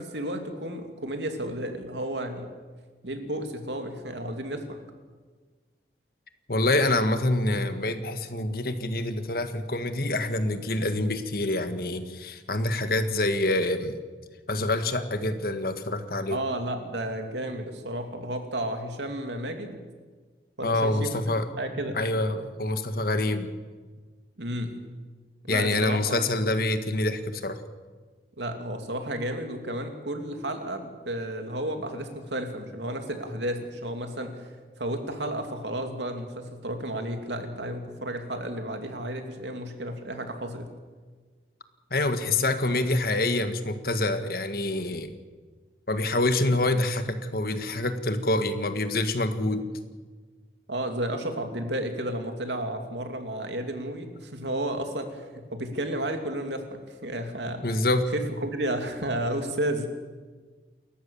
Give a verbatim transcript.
نفس الوقت كوم كوميديا سوداء، اللي هو يعني ليه البؤس؟ طب احنا عاوزين نضحك. والله انا عامه بقيت بحس ان الجيل الجديد اللي طالع في الكوميدي احلى من الجيل القديم بكتير يعني. عندك حاجات زي اشغال شقه جدا لو اتفرجت عليه. اه لا ده جامد الصراحة، اللي هو بتاع هشام ماجد ولا اه، هشام شيكو، ومصطفى. حاجة كده. ايوه، ومصطفى غريب. امم لا يعني انا الصراحة، المسلسل ده بيقتلني ضحك بصراحه. لا هو الصراحة جامد، وكمان كل حلقة ب- اللي هو بأحداث مختلفة، مش اللي هو نفس الأحداث، مش هو مثلا فوتت حلقة فخلاص بقى المسلسل تراكم عليك، لا أنت عايز تتفرج الحلقة اللي بعديها عادي، مفيش أي مشكلة، مفيش أي حاجة حصلت. ايوه، بتحسها كوميديا حقيقيه مش مبتذله يعني. ما بيحاولش ان هو يضحكك، هو بيضحكك تلقائي، ما بيبذلش مجهود. اه زي أشرف عبد الباقي كده لما طلع في مرة مع إياد الموجي هو أصلا هو بيتكلم عادي كلنا بنضحك خف بالظبط. كوميديا يا أستاذ.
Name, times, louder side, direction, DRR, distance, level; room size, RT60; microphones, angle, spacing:
voice 1, 0.0-2.5 3.0-4.6 16.3-19.8 20.6-21.1 21.6-22.0 24.4-24.7 25.5-26.2 28.4-34.5 34.8-40.7 50.7-57.7 58.1-59.9, right 1 dB, 75° right, 5 dB, 2.8 m, -32 dB
voice 2, 6.5-14.0 14.5-16.4 20.6-21.5 21.9-23.5 25.5-27.6 41.9-45.1 45.9-49.6 57.6-58.1, left 2 dB, 55° left, 9 dB, 1.7 m, -26 dB
29.0 x 14.0 x 7.1 m, 1.4 s
head